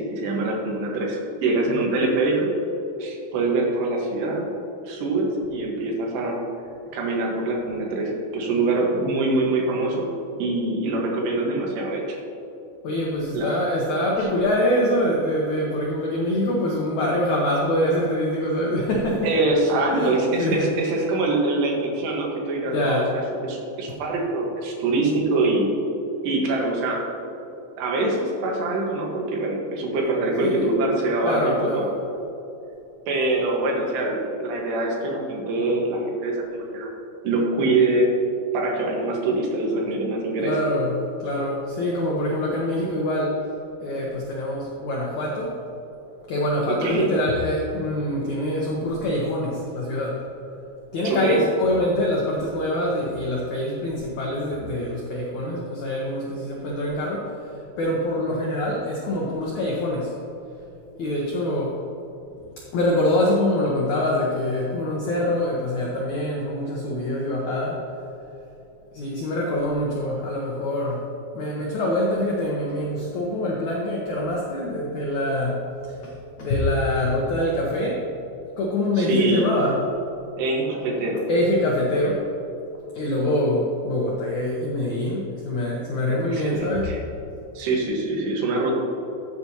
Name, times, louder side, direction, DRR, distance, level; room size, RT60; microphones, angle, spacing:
voice 1, 0.0-2.5 3.0-4.5 4.9-6.4 6.9-10.1 10.4-12.2 13.3-13.6 14.2-14.3 19.2-25.7 26.2-27.2 27.8-31.8 33.1-36.9 37.2-38.1 38.5-40.6 46.7-47.1 51.1-51.4 79.0-79.5 80.4-81.2 86.1-87.0 87.6-88.7, right 2 dB, 90° right, -1 dB, 3.6 m, -24 dB
voice 2, 12.8-19.3 19.9-20.7 22.7-23.1 30.4-30.7 31.2-31.9 40.4-43.3 43.8-45.5 46.3-50.2 50.9-57.4 57.8-60.1 60.9-61.8 62.7-67.8 68.9-71.0 71.3-75.7 76.0-76.1 76.4-78.0 78.6-79.8 81.3-82.2 82.9-86.9, left 1 dB, 75° left, -3 dB, 1.8 m, -24 dB
14.5 x 8.0 x 2.8 m, 2.9 s
omnidirectional pair, 4.7 m